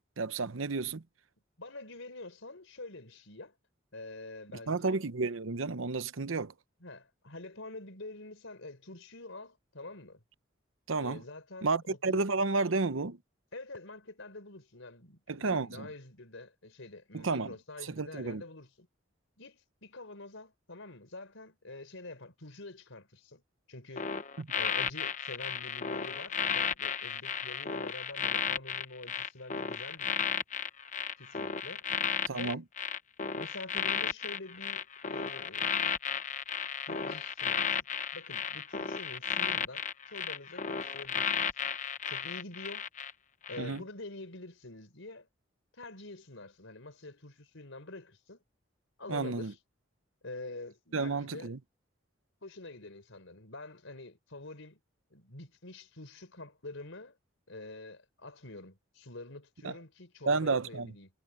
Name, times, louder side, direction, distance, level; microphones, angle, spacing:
voice 1, 0.2-1.0 4.7-6.5 10.9-11.2 11.6-13.2 15.3-15.9 17.1-17.5 17.8-18.4 32.3-32.6 43.6-43.8 49.1-49.5 50.9-51.6 59.6-59.7 60.3-60.9, right 3 dB, 80° right, 0.9 m, -31 dB
voice 2, 1.6-3.5 3.9-5.0 6.8-10.2 11.0-12.3 13.5-18.9 19.4-23.4 23.7-24.1 24.5-30.3 31.2-31.8 32.3-32.6 33.3-35.7 36.9-37.9 38.1-41.5 42.1-42.9 43.5-45.3 45.7-48.4 49.0-49.6 50.2-51.5 52.4-54.8 55.1-57.2 57.5-61.1, left 2 dB, 75° left, 3.9 m, -46 dB
sound 1, 24.0-43.1 43.4-43.7, left 7 dB, 35° left, 0.9 m, -34 dB
head